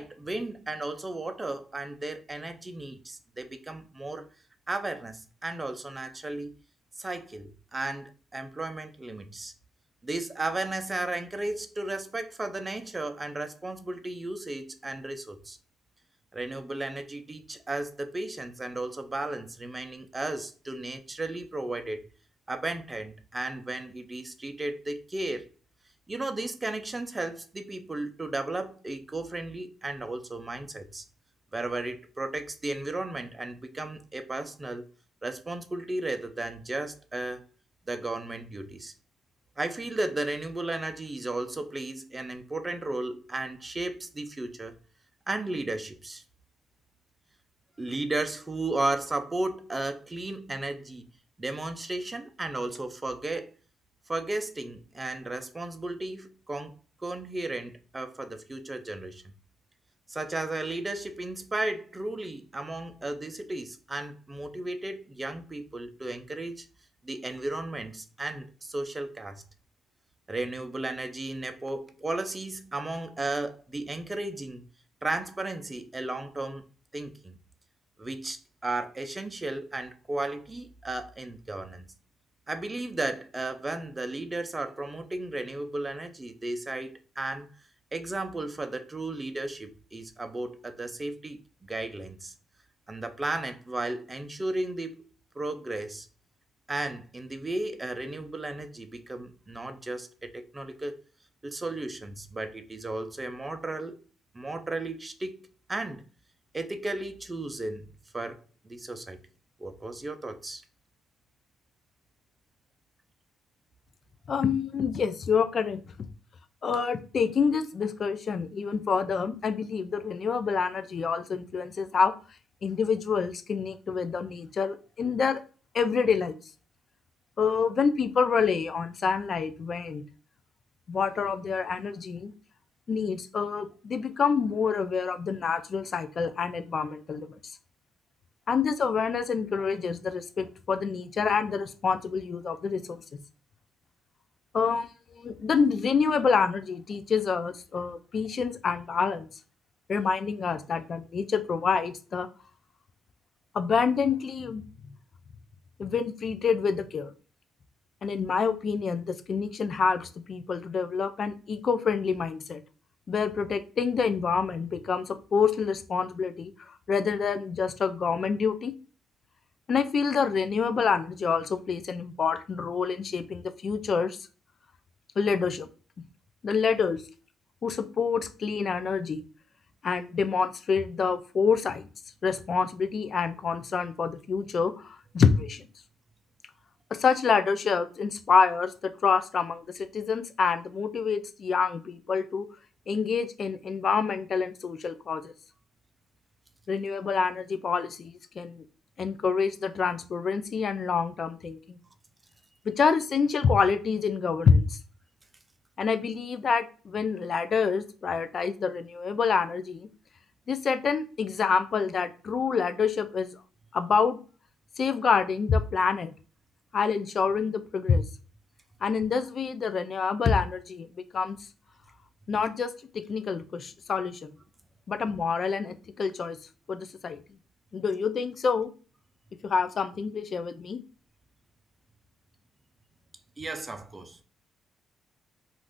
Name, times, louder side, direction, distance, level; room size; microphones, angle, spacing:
voice 1, 0.0-4.3 4.7-6.5 7.0-9.5 10.0-15.6 16.3-22.0 22.5-25.5 26.1-31.0 31.5-34.8 35.2-37.5 37.9-38.9 39.6-44.8 45.3-46.2 47.8-51.1 51.4-53.5 54.1-56.7 57.0-59.3 60.1-66.7 67.0-69.4 70.3-74.6 75.0-76.6 76.9-77.4 78.0-81.9 82.5-87.5 87.9-92.3 92.9-95.0 95.4-96.1 96.7-101.0 101.4-104.0 104.3-106.0 106.5-107.9 108.1-109.2 109.6-110.6 233.4-234.2, right 2 dB, 20° right, 0.5 m, -34 dB
voice 2, 114.3-115.8 116.6-122.1 122.6-125.4 125.7-126.3 127.4-130.0 130.9-132.3 132.9-137.3 138.5-143.0 144.5-149.3 149.9-152.3 153.5-154.6 155.8-157.1 158.0-162.6 163.1-168.7 169.7-174.2 175.2-175.7 176.4-177.0 177.6-179.2 179.8-181.9 182.2-185.6 186.9-192.5 192.9-195.3 196.7-198.6 199.0-201.8 202.7-204.8 205.8-209.9 210.5-213.3 213.7-214.2 214.8-216.1 216.7-218.0 218.8-221.4 222.3-224.3 224.9-226.4 226.7-227.2 227.7-228.7 229.4-230.8, left 5 dB, 50° left, 0.4 m, -27 dB
2.5 x 2.4 x 3.4 m
cardioid pair, 90°, 0 cm